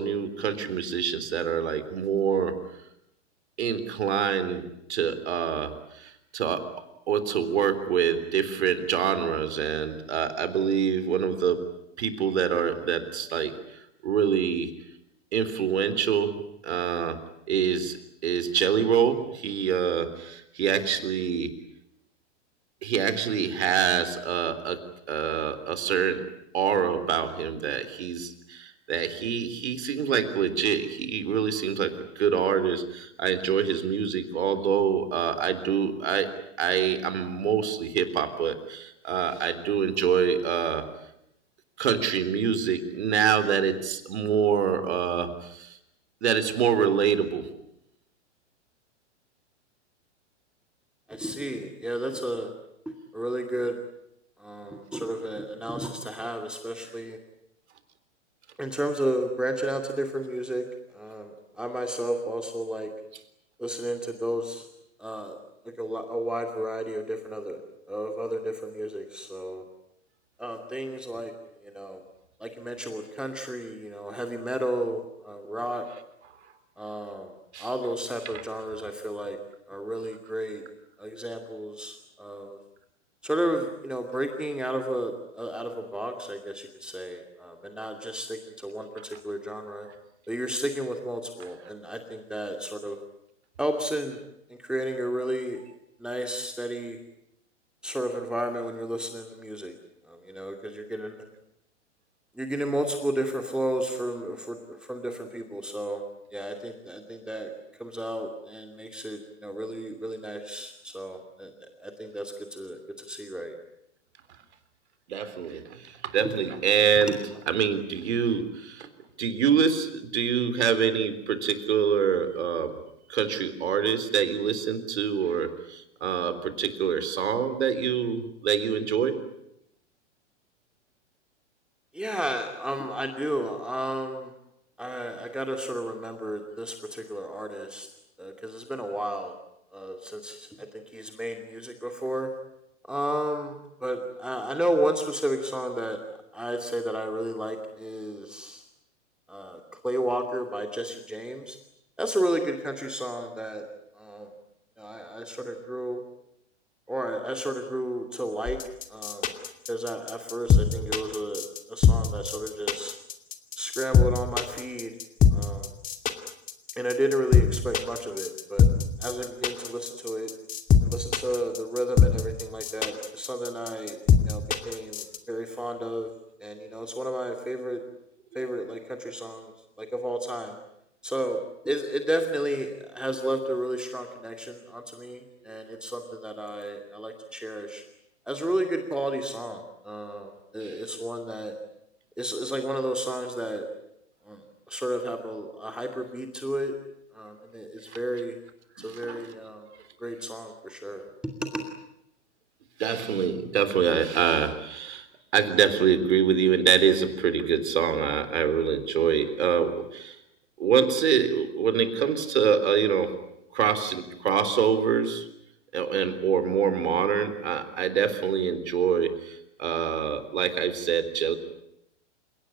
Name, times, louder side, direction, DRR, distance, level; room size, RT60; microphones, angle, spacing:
voice 1, 0.0-2.6 3.6-6.7 7.1-11.6 12.0-14.7 15.3-17.2 17.5-18.0 18.2-21.5 22.8-24.8 25.1-26.3 26.5-36.3 36.6-40.8 41.8-45.8 46.2-47.5 77.5-77.7 115.1-117.2 117.5-118.9 119.2-122.8 123.1-129.2 190.6-190.8 197.9-198.0 198.8-199.3 199.7-199.8 202.8-205.1 205.3-210.2 210.6-213.1 213.5-215.3 215.7-221.4, right 8 dB, 65° right, 11 dB, 3.7 m, -25 dB
voice 2, 51.1-52.5 52.9-53.8 54.4-57.2 58.6-62.9 63.6-64.7 65.0-65.4 65.6-67.6 67.9-69.6 70.4-71.3 71.6-72.0 72.4-75.9 76.8-77.3 77.6-79.4 79.7-80.6 81.0-82.6 83.2-89.9 90.3-93.0 93.6-94.2 94.5-95.6 96.0-97.0 97.8-99.7 100.0-101.2 102.3-106.0 106.3-107.5 107.8-113.6 131.9-134.3 134.8-137.9 138.2-139.3 139.7-142.3 142.9-143.5 143.8-146.0 146.3-148.6 149.3-151.6 152.0-153.6 153.9-154.3 154.8-156.0 156.9-158.6 158.9-159.3 159.7-162.9 163.6-164.9 165.3-165.7 166.8-168.7 169.0-170.3 170.8-174.0 174.3-176.1 176.4-177.8 178.3-180.5 181.0-181.4 181.6-187.8 188.3-191.5 192.2-193.7 194.2-196.7 197.1-198.4 198.8-199.7 200.0-201.6, right 1 dB, ahead, 4 dB, 2.6 m, -32 dB
sound 1, 158.5-175.2, left 7 dB, 20° left, 2.6 m, -22 dB
29.5 x 18.0 x 9.8 m, 0.80 s
figure-of-eight pair, 110°, 36 cm